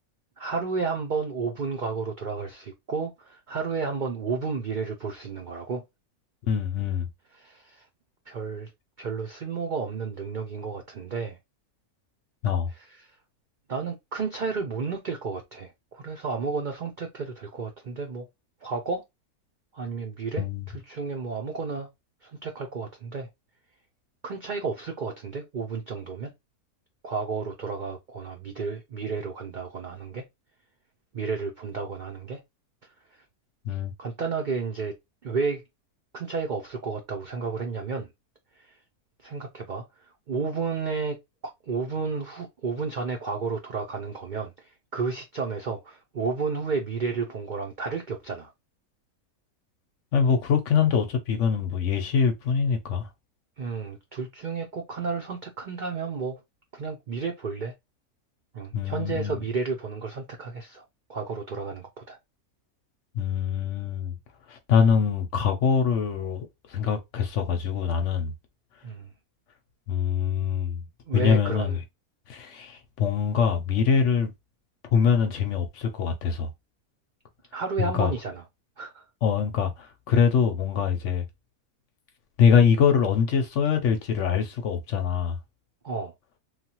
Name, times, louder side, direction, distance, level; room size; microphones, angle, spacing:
voice 1, 0.4-5.8 7.4-7.8 8.3-8.7 9.0-11.4 13.7-18.3 18.6-19.0 19.7-21.9 22.2-23.3 24.2-26.3 27.0-30.2 31.1-32.4 34.0-35.0 35.2-35.6 36.1-38.1 39.2-39.8 40.3-41.2 41.7-48.5 53.6-56.4 56.7-57.7 58.5-60.8 61.1-62.2 68.8-69.1 71.1-71.8 77.5-78.4 78.8-79.0 85.8-86.1, right 4 dB, 85° right, 0.4 m, -32 dB
voice 2, 6.5-7.1 12.4-12.7 20.4-20.7 33.6-33.9 50.1-53.1 58.7-59.4 63.1-64.2 64.5-68.3 69.9-70.9 71.1-71.8 72.3-74.3 74.9-76.5 77.8-78.1 79.2-81.2 82.4-85.4, left 6 dB, 65° left, 0.8 m, -24 dB
3.2 x 2.2 x 2.8 m
omnidirectional pair, 1.6 m